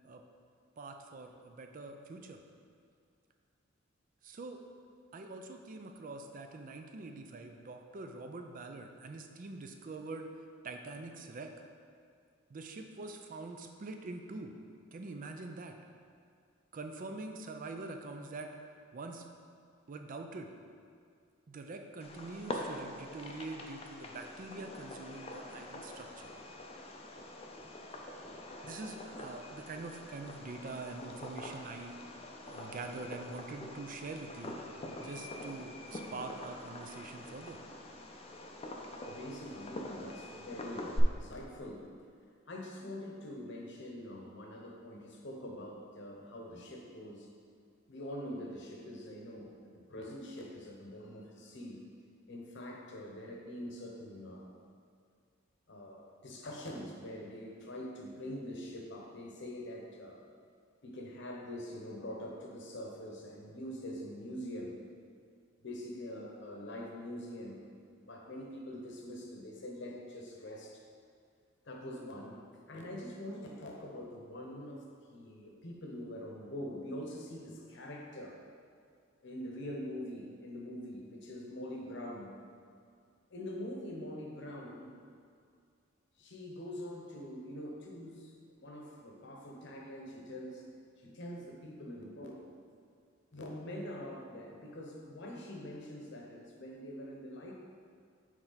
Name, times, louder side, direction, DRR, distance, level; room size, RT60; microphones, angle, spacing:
voice 1, 0.8-2.4 4.2-4.6 5.1-10.3 10.6-11.5 12.5-14.5 14.9-15.8 16.7-18.5 18.9-19.2 19.9-20.5 21.5-26.3 28.6-32.0 32.4-34.6 35.0-37.6, right 3 dB, 45° right, 5 dB, 0.4 m, -44 dB
Fireworks, 22.0-41.0, left 1 dB, 30° left, 0.5 m, -45 dB
voice 2, 39.0-41.9 42.5-47.3 47.9-51.8 52.3-54.4 55.7-60.2 60.8-64.8 65.6-67.7 68.0-70.8 71.7-78.4 79.2-82.3 83.3-85.0 86.2-90.6 91.0-92.4 93.3-97.5, left 1 dB, 60° left, 0 dB, 0.9 m, -44 dB
6.4 x 4.4 x 4.0 m, 2.2 s
head